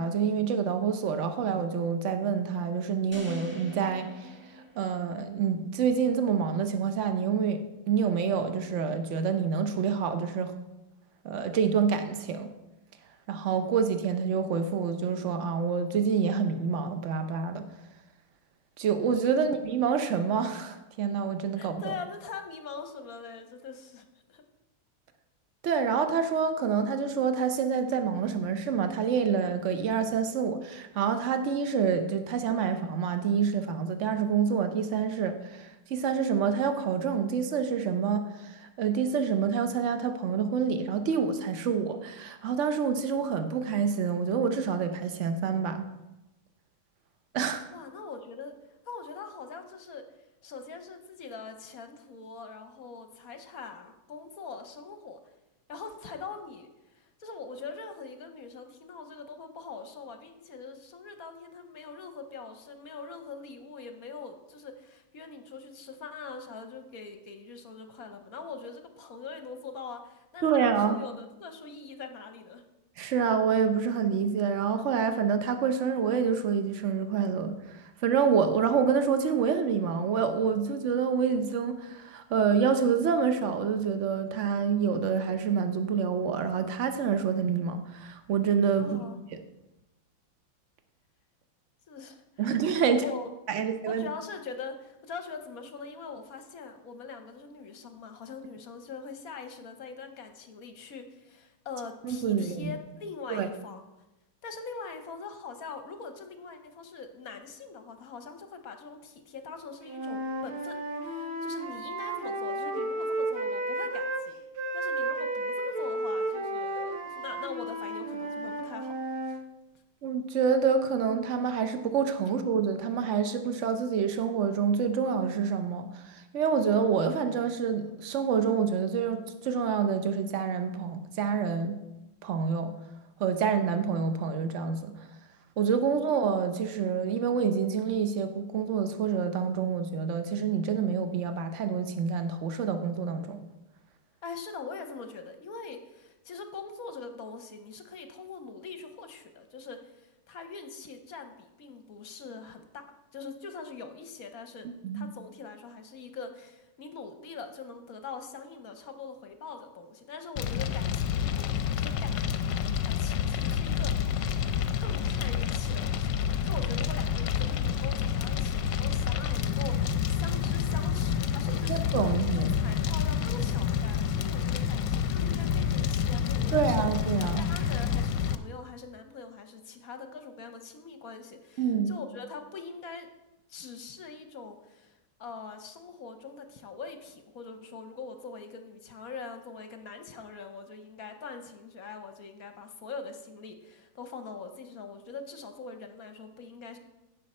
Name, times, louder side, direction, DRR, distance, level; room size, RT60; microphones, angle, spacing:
voice 1, 0.0-4.3 4.8-10.5 11.2-12.5 13.3-17.6 18.8-21.9 25.6-45.9 47.3-47.6 70.4-71.0 73.0-89.1 89.3-89.4 92.4-93.0 93.5-94.0 102.0-102.7 103.3-103.5 120.0-131.8 132.2-132.7 133.2-134.9 135.6-143.4 154.8-155.1 171.7-172.5 176.5-177.5 181.6-181.9, right 6 dB, 60° right, 8 dB, 0.7 m, -27 dB
sound 1, 3.1-5.4, left 2 dB, 5° right, 1.5 m, -44 dB
voice 2, 21.6-24.4 47.7-48.5 48.8-50.0 50.4-55.3 55.7-72.6 88.8-89.2 91.9-92.6 92.8-93.3 93.5-103.8 104.4-110.8 111.0-114.4 114.7-119.4 144.2-154.7 154.9-162.1 162.9-176.9 177.4-183.1 183.5-196.8, left 5 dB, 60° left, 7 dB, 1.0 m, -43 dB
Wind instrument woodwind instrument, 109.9-114.2 114.6-119.4, right 2 dB, 85° right, 2.3 m, -33 dB
Fire, 160.4-178.4, left 8 dB, 75° left, 1.2 m, -28 dB
15.5 x 6.1 x 4.3 m, 0.99 s
omnidirectional pair, 2.2 m